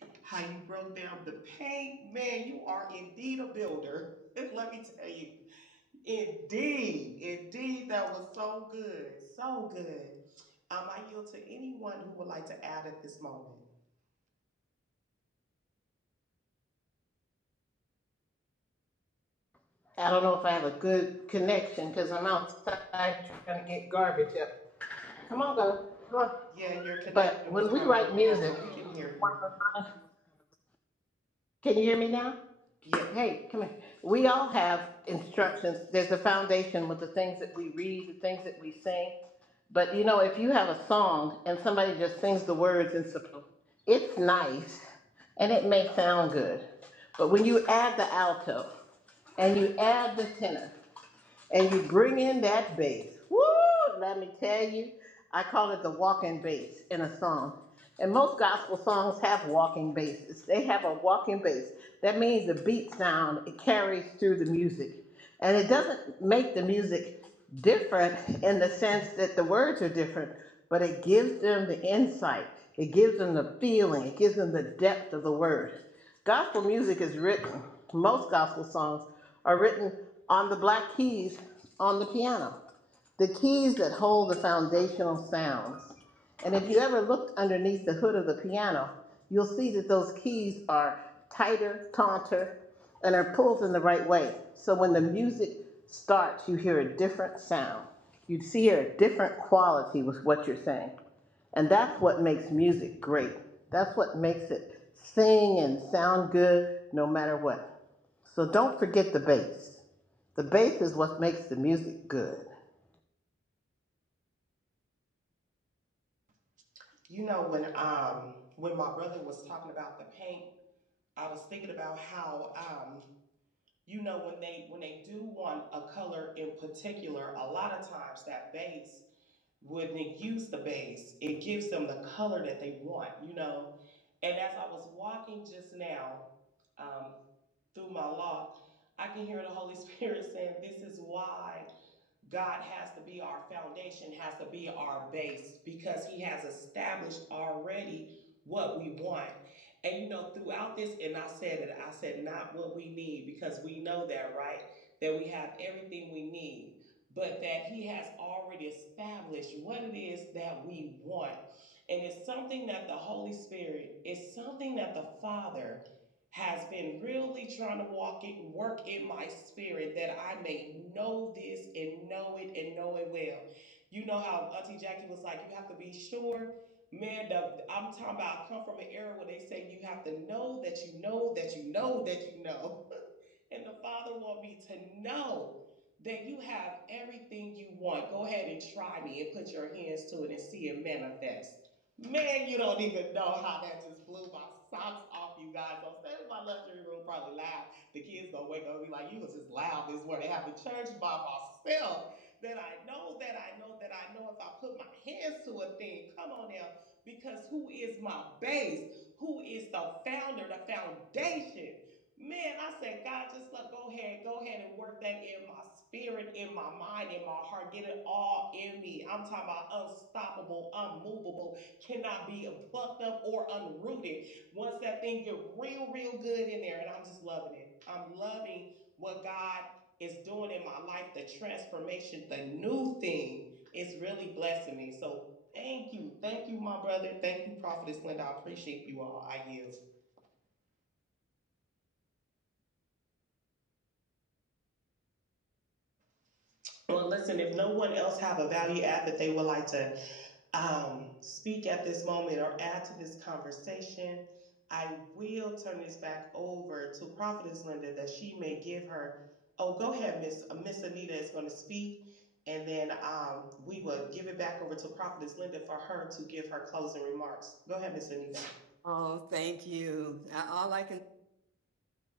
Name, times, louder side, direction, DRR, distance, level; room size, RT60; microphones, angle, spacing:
voice 1, 0.0-4.0 4.3-5.8 6.0-13.6 26.5-27.9 28.3-29.3 32.8-33.0 116.7-118.3 118.6-120.4 121.2-123.0 123.9-129.0 129.6-134.0 134.2-136.2 136.8-137.2 137.7-138.4 139.0-141.9 142.3-148.2 148.4-156.7 157.2-165.8 166.3-176.5 176.9-183.0 183.5-185.5 186.0-191.5 192.0-206.7 207.1-211.7 212.2-215.6 215.9-228.6 229.0-229.6 230.0-233.4 233.7-235.2 235.5-239.8 246.6-254.2 254.7-259.1 259.6-262.2 262.5-268.6, right 2 dB, 40° right, 2 dB, 1.4 m, -39 dB
voice 2, 20.0-24.5 24.8-26.4 26.8-28.7 29.0-29.9 31.6-32.4 32.9-39.1 39.7-43.4 43.9-45.0 45.4-48.8 49.4-51.1 51.5-53.0 53.3-64.9 65.2-67.1 67.5-72.5 72.8-75.8 76.3-79.0 79.4-79.9 80.3-81.5 81.8-82.6 83.2-85.9 86.4-88.9 89.3-92.5 93.0-95.5 95.9-97.9 98.3-100.9 101.5-103.3 103.7-104.6 105.0-107.7 108.3-109.8 110.4-112.6, left 1 dB, 5° left, 4 dB, 0.3 m, -28 dB
voice 3, 268.8-271.0, right 6 dB, 80° right, 14 dB, 0.5 m, -35 dB
13.0 x 5.9 x 4.5 m, 0.82 s
head